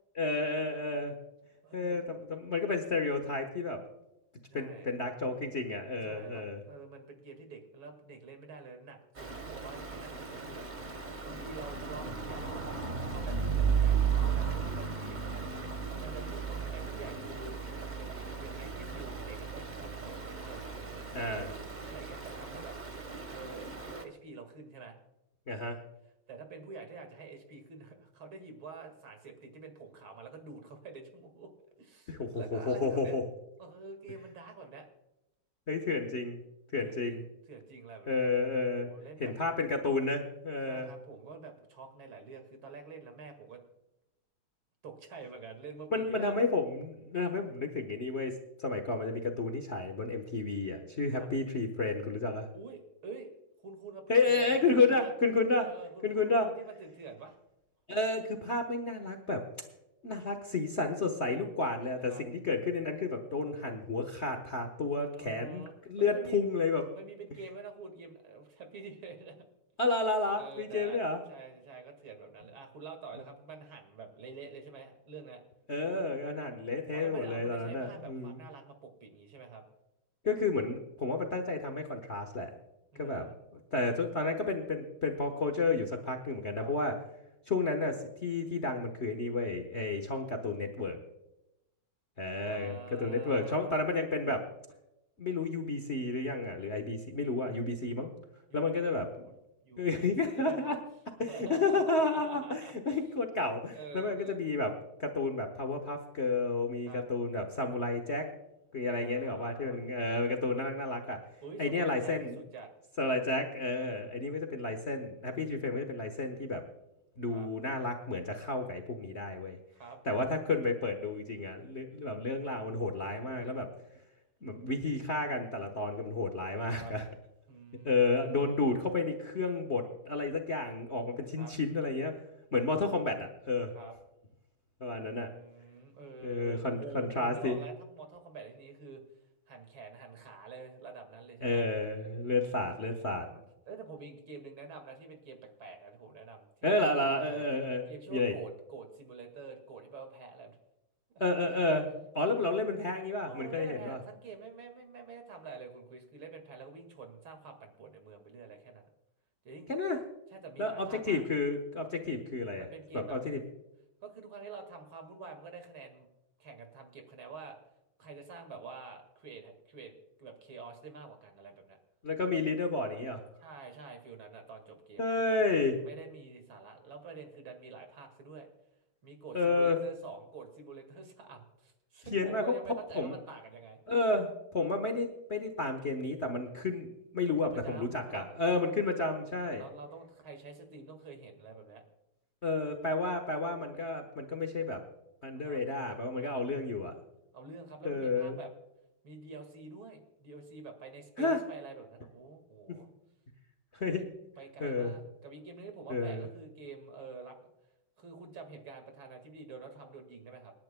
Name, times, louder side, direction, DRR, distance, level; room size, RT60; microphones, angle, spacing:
voice 1, 0.2-1.1 1.7-3.8 4.5-6.6 21.1-21.5 25.5-25.8 32.1-33.2 35.7-36.4 36.7-37.2 38.1-38.9 39.2-40.9 45.9-52.5 54.1-55.7 56.0-56.5 57.9-59.4 60.0-66.9 69.8-71.2 75.7-78.4 80.2-82.5 83.0-83.3 83.5-86.9 87.5-91.0 92.2-94.4 95.2-98.1 98.5-99.3 99.8-100.8 101.2-104.7 105.0-108.3 108.7-111.2 111.6-112.4 113.0-116.6 117.2-119.6 120.1-123.7 124.4-127.0 127.8-132.1 132.5-133.7 134.8-135.3 136.2-137.6 141.4-143.3 146.6-147.8 148.1-148.3 151.2-151.9 152.1-154.0 159.7-160.0 160.6-162.7 162.9-163.4 172.0-173.2 175.0-175.8 179.3-179.8 182.1-182.5 182.9-183.1 183.9-189.6 192.4-194.8 195.2-197.0 197.8-198.4 201.2-201.4 203.8-204.0 204.6-204.9 205.9-206.2, left 3 dB, 40° left, 5 dB, 1.1 m, -31 dB
voice 2, 1.6-2.0 4.5-4.9 6.0-10.7 11.3-15.5 15.9-17.6 18.0-22.7 23.3-25.0 26.3-31.5 31.8-33.2 33.6-34.9 36.8-38.3 38.7-39.6 40.6-43.6 44.8-46.4 51.1-51.3 52.5-53.3 53.6-55.1 55.6-57.4 62.1-62.2 65.1-66.4 66.9-69.4 70.4-71.0 71.3-75.4 76.9-79.6 82.9-83.4 86.5-86.7 92.4-93.9 98.5-98.7 99.0-99.3 99.6-100.7 101.2-102.7 103.7-104.4 106.9-107.0 109.0-109.8 111.4-112.7 117.3-117.5 119.7-120.0 126.7-126.9 127.5-128.8 131.4-131.5 133.7-133.9 134.9-139.0 139.5-141.6 143.3-146.5 146.8-147.4 147.9-150.6 152.4-152.5 153.2-158.9 159.4-159.7 160.3-161.2 162.5-163.2 164.0-166.1 166.4-167.6 168.0-171.8 173.4-175.2 175.5-178.5 179.0-183.8 187.3-188.8 189.6-191.8 195.4-195.6 197.3-198.5 199.0-202.9 203.9-204.0 204.4-207.5 208.0-210.5, right 4 dB, 70° right, 6 dB, 2.7 m, -47 dB
Stream, 9.2-24.0, right 6 dB, 25° right, 1.0 m, -35 dB
28.5 x 10.5 x 2.2 m, 0.90 s
omnidirectional pair, 2.3 m